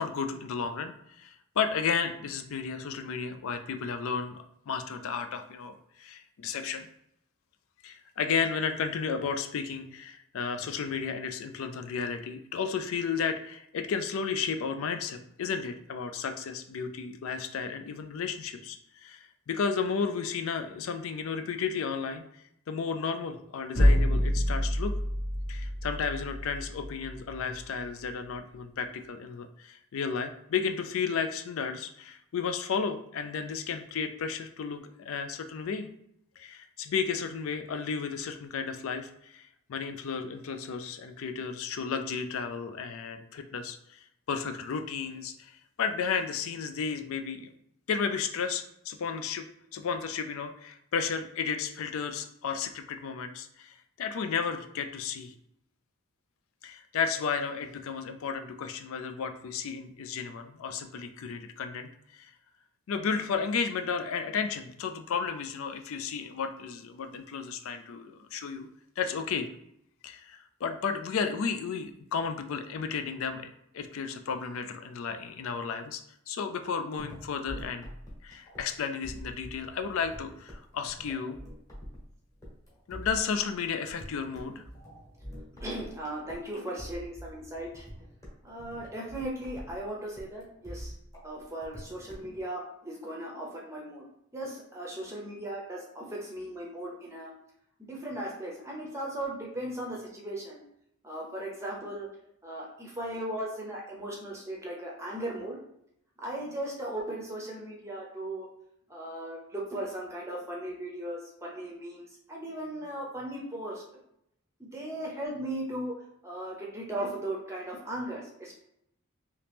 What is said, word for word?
not good in the long run. But again, this is media, social media, where people have learned, mastered the art of you know deception. Again, when I continue about speaking uh, social media and its influence on reality, it also feels that it can slowly shape our mindset, isn't it? About success, beauty, lifestyle, and even relationships. Because the more we see now something you know repeatedly online, the more normal or desirable it starts to look. Sometimes you know trends, opinions, or lifestyles that are not even practical in the real life begin to feel like standards we must follow, and then this can create pressure to look a certain way, speak a certain way, or live with a certain kind of life. Many influ- influencers and creators show luxury, travel, and fitness, perfect routines, but behind the scenes, there maybe there may be stress, sponsorship, sponsorship, you know, pressure, edits, filters, or scripted moments that we never get to see. That's why you know, it becomes important to question whether what we see is genuine or simply curated content, you know, built for engagement or a- attention. So the problem is, you know, if you see what is what the influencer is trying to show you, that's okay. But but we are we we common people imitating them. It creates a problem later in the li- in our lives. So before moving further and explaining this in the detail, I would like to ask you, you know, does social media affect your mood? Uh, thank you for sharing some insight. Uh, definitely, I want to say that yes, uh, for social media is gonna affect my mood. Yes, uh, social media does affects me my mood in a different aspects, and it's also depends on the situation. Uh, for example, uh, if I was in an emotional state like a anger mood, I just open social media to uh, look for some kind of funny videos, funny memes, and even uh, funny posts. They help me to uh, get rid of those kind of angers,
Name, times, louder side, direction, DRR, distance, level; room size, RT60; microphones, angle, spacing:
voice 1, 0.0-6.9 7.8-22.2 22.7-24.9 25.5-35.9 36.4-47.5 47.9-49.4 49.7-55.3 56.6-62.3 62.9-68.7 69.0-69.5 70.0-76.0 76.3-77.9 78.2-81.4 82.9-84.6, left 6 dB, 70° left, 7 dB, 0.4 m, -33 dB
sound 1, 23.7-27.6, equal, 45° left, 0.9 m, -27 dB
sound 2, 77.0-92.4, equal, 15° left, 1.0 m, -45 dB
voice 2, 85.6-87.9 88.4-90.9 91.2-94.0 94.3-97.3 97.8-100.6 101.0-102.1 102.4-105.6 106.2-108.5 108.9-112.0 112.3-113.8 114.6-115.9 116.2-118.5, right 1 dB, 15° right, -2 dB, 0.6 m, -37 dB
2.9 x 2.8 x 3.4 m, 0.76 s
head